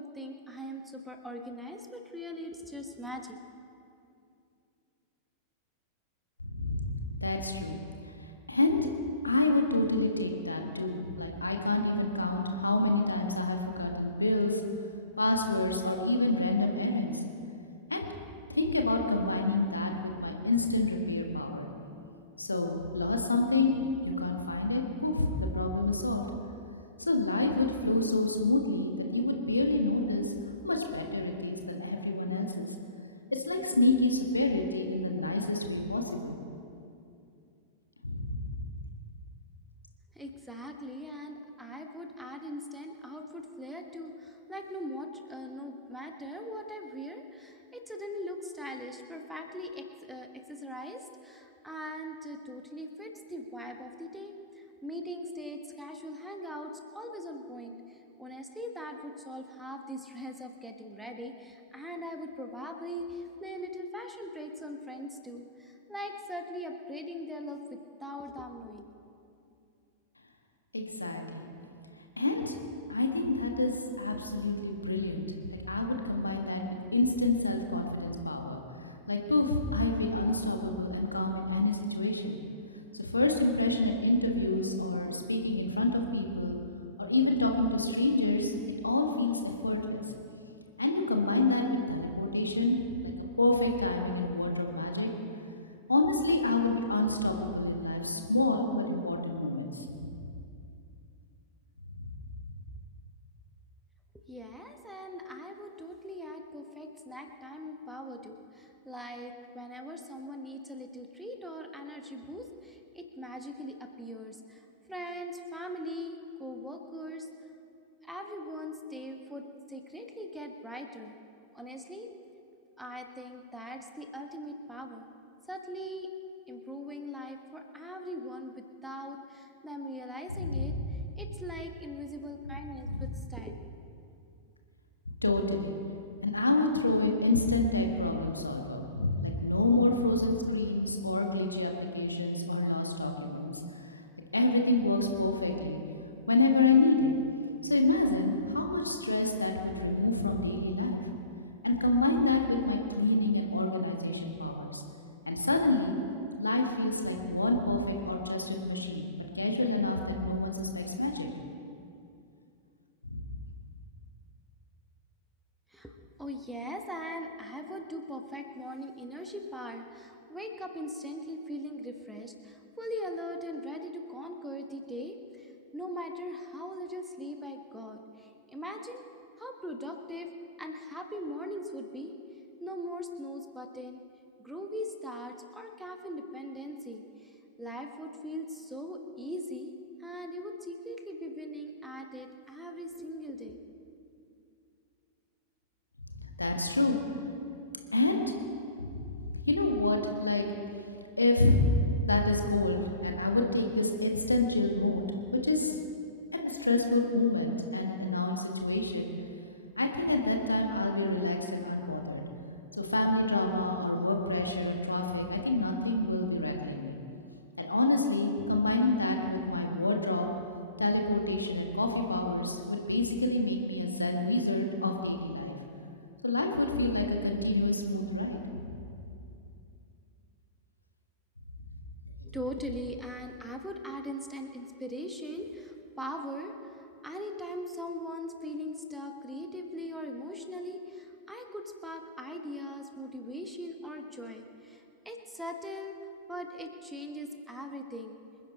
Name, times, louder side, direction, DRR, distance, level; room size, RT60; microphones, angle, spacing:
voice 1, 0.0-3.4 40.1-68.9 104.1-117.3 118.0-121.2 121.5-122.1 122.8-125.1 125.5-126.1 126.5-133.6 165.7-179.0 179.4-180.3 180.6-182.1 182.6-184.0 184.4-189.7 190.0-193.6 232.2-248.2, equal, 5° right, 4 dB, 1.4 m, -41 dB
voice 2, 6.4-7.8 8.5-8.9 9.2-14.6 15.2-17.2 17.9-18.1 18.5-21.7 22.4-23.8 24.0-26.2 27.0-30.3 30.6-32.7 33.3-36.4 38.0-38.6 70.7-71.5 72.2-72.6 72.9-76.6 76.9-82.4 82.9-86.6 87.0-88.5 88.8-90.0 90.8-93.1 93.4-95.1 95.9-100.1 130.4-130.8 132.9-133.1 135.2-135.8 136.2-144.0 144.3-145.8 146.3-147.1 147.6-151.0 151.6-154.8 155.3-155.9 156.4-159.1 159.3-161.3 163.0-163.2 196.1-197.0 197.9-198.2 198.8-200.4 201.2-205.0 205.4-205.8 206.3-209.1 209.8-212.2 212.7-217.0 217.6-220.3 220.8-225.6 226.2-228.4, left 2 dB, 80° left, 5 dB, 1.5 m, -28 dB
26.5 x 10.5 x 4.3 m, 2.5 s
figure-of-eight pair, 90°, 0 cm